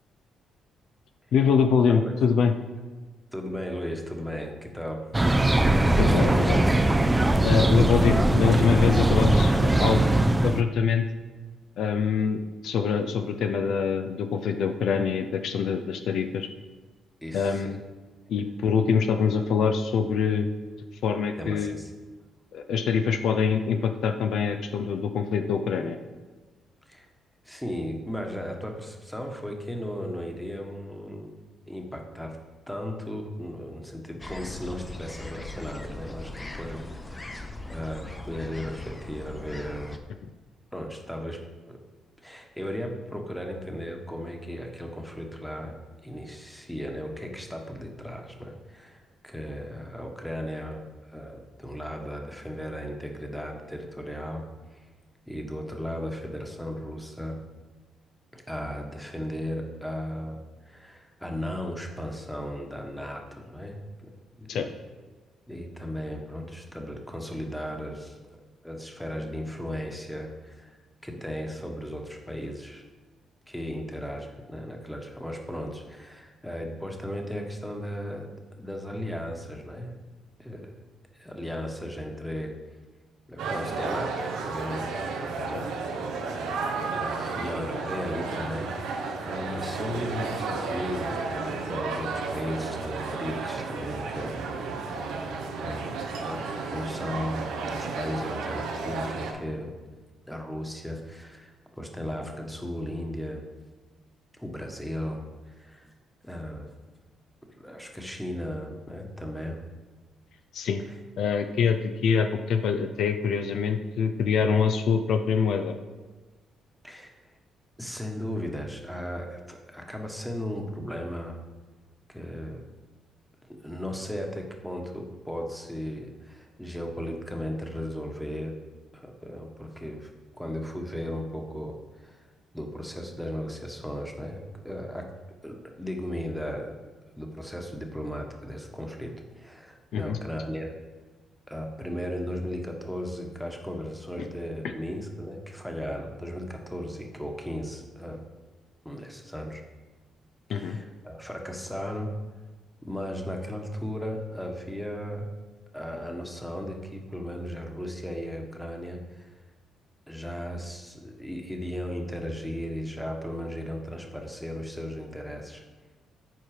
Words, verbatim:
Viva Leopoldo, tudo bem? Tudo bem, Luís, tudo bem, que tal? Uh, Leopoldo, da última vez abordamos algo abruptamente um, sobre, a- sobre o tema da- do conflito da Ucrânia e da questão da- das tarifas. Isso, Um, e por último estávamos a falar sobre de que forma é é que maciço. as tarifas podem impactar também a questão do, do conflito da Ucrânia. Sim, mas a tua percepção foi que não, não iriam impactar tanto, no, no sentido como se não estivessem relacionados, né? Eu acho que depois ah, poderia refletir, a ver, pronto, talvez, eu iria procurar entender como é que aquele conflito lá inicia, né? O que é que está por detrás, né? Que a Ucrânia, ah, de um lado, a defender a integridade territorial e do outro lado a Federação Russa a defender a, a não expansão da NATO, não é? Certo. E também, pronto, estabele- consolidar as, as esferas de influência que tem sobre os outros países que interagem, né, naquela região. Mas pronto, eh, depois também tem a questão da, das alianças, não é? Eh, alianças entre, pronto, tem a União Europeia ali também, mas são mesmo desafios para os outros países da BRICS também, que não são os países alternativos, que a Rússia, depois tem lá a África do Sul, a Índia, o Brasil, ah, acho que a China, né, também. Sim, uh, que, que há pouco tempo, até curiosamente, criaram a sua própria moeda. Sem dúvidas, ah, acaba sendo um problema que não sei até que ponto pode-se geopoliticamente resolver, ah, porque quando eu fui ver um pouco do processo das negociações, né, ah, digo-me da, do processo diplomático desse conflito na Uhum. Ucrânia, ah, primeiro em dois mil e catorze, com as conversações de Minsk, né, que falharam, dois mil e catorze ou quinze, ah, um desses anos, Uhum. ah, fracassaram, mas naquela altura havia a, a noção de que pelo menos a Rússia e a Ucrânia já se- i- iriam interagir e já pelo menos iriam transparecer os seus interesses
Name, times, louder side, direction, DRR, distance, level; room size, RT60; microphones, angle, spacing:
voice 1, 1.3-2.5 6.0-6.6 7.0-7.2 7.4-11.1 11.8-16.5 17.3-17.8 18.3-20.5 21.0-21.7 22.5-26.0 64.5-64.7 110.5-110.8 111.2-111.8 112.0-115.7 139.9-140.2 144.2-144.3 150.5-150.8, left 6 dB, 75° left, 6 dB, 0.5 m, -24 dB
voice 2, 3.3-5.0 17.2-17.8 21.4-21.9 26.9-27.1 27.4-31.4 31.7-32.4 32.7-40.0 40.7-41.4 41.7-41.8 42.2-45.8 46.0-54.4 54.7-54.9 55.3-57.4 58.3-64.1 64.4-64.7 65.5-72.8 73.5-78.3 78.6-80.0 80.4-80.7 81.1-82.5 83.3-85.8 86.9-95.3 95.6-99.7 100.3-103.4 104.3-105.9 106.2-106.7 107.6-109.6 110.8-111.0 116.8-117.3 117.8-121.4 122.1-122.6 123.5-128.5 128.9-130.1 130.4-132.3 132.5-135.1 135.4-136.7 137.2-140.7 141.5-148.2 148.8-149.6 150.5-152.1 152.8-155.3 155.7-159.4 160.1-165.6, equal, ahead, 2 dB, 1.2 m, -36 dB
sound 1, 5.1-10.6, right 1 dB, 15° right, 0.4 m, -21 dB
sound 2, 34.2-40.0, left 2 dB, 20° left, 0.7 m, -40 dB
sound 3, 83.4-99.3, right 4 dB, 85° right, 0.9 m, -32 dB
7.6 x 4.6 x 5.0 m, 1.3 s
cardioid pair, 90°, 0 cm